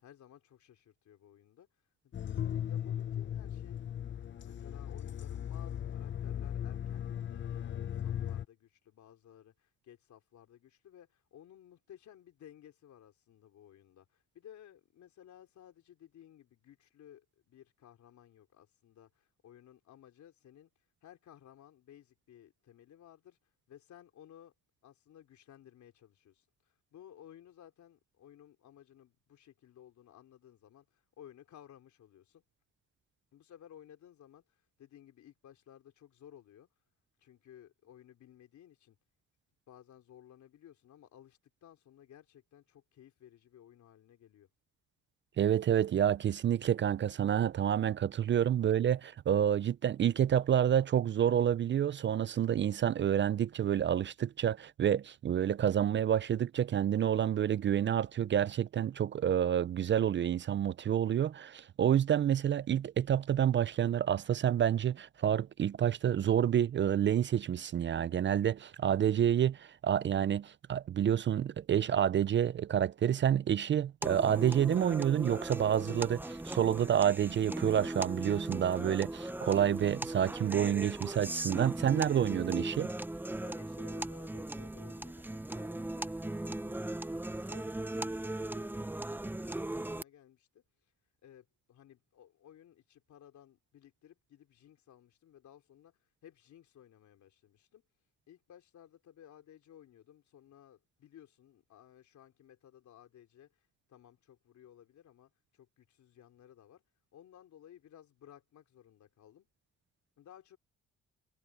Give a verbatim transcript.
her zaman çok şaşırtıyor bu oyunda. Yapabileceğin her şey, mesela oyunların bazı karakterler erken saflarda güçlü, bazıları geç saflarda güçlü ve onun muhteşem bir dengesi var aslında bu oyunda. Bir de mesela sadece dediğin gibi güçlü bir kahraman yok aslında. Oyunun amacı, senin her kahraman basic bir temeli vardır ve sen onu aslında güçlendirmeye çalışıyorsun. Bu oyunu zaten, oyunun amacının bu şekilde olduğunu anladığın zaman oyunu kavramış oluyorsun. Bu sefer oynadığın zaman dediğin gibi ilk başlarda çok zor oluyor. Çünkü oyunu bilmediğin için bazen zorlanabiliyorsun ama alıştıktan sonra gerçekten çok keyif verici bir oyun haline geliyor. Evet evet ya, kesinlikle kanka, sana tamamen katılıyorum. Böyle e, cidden ilk etaplarda çok zor olabiliyor. Sonrasında insan öğrendikçe, böyle alıştıkça ve böyle kazanmaya başladıkça kendine olan böyle güveni artıyor. Gerçekten çok e, güzel oluyor. İnsan motive oluyor. O yüzden mesela ilk etapta ben başlayanlar, aslında sen bence Faruk ilk başta zor bir e, lane seçmişsin ya. Genelde A D C'yi yani a- biliyorsun, eş A D C karakteri, sen eşi e, A D C'de mi oynuyordun, yoksa bazıları soloda da A D C yapıyorlar şu an, biliyorsun, daha böyle kolay ve sakin bir oyun geçmesi açısından. Sen nerede oynuyordun eşi? Ben eşi soloda oynuyorum. Ee, gelmişti. Ee, hani o- oyun içi paradan biriktirip gidip Jinx almıştım ve daha sonra hep Jinx oynamaya başlamıştım. İlk başlarda tabii A D C oynuyordum. Sonra biliyorsun, a- şu anki metada da A D C tamam çok vuruyor olabilir ama çok güçsüz yanları da var. Ondan dolayı biraz bırakmak zorunda kaldım. Daha çok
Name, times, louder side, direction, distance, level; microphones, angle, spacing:
voice 1, 0.0-1.7 2.0-3.8 4.4-20.7 21.0-23.4 23.7-24.5 24.8-32.4 33.3-36.7 37.2-39.0 39.7-44.5 83.4-90.6 91.2-97.8 98.3-106.8 107.1-109.5 110.2-110.6, left 10 dB, 70° left, 3.8 m, -57 dB
sound 1, 2.1-8.4, left 10 dB, 40° left, 0.6 m, -37 dB
voice 2, 45.4-82.9, right 9 dB, 40° right, 0.4 m, -29 dB
sound 2, 74.0-90.0, right 1 dB, 5° right, 0.7 m, -38 dB
cardioid pair, 90°, 30 cm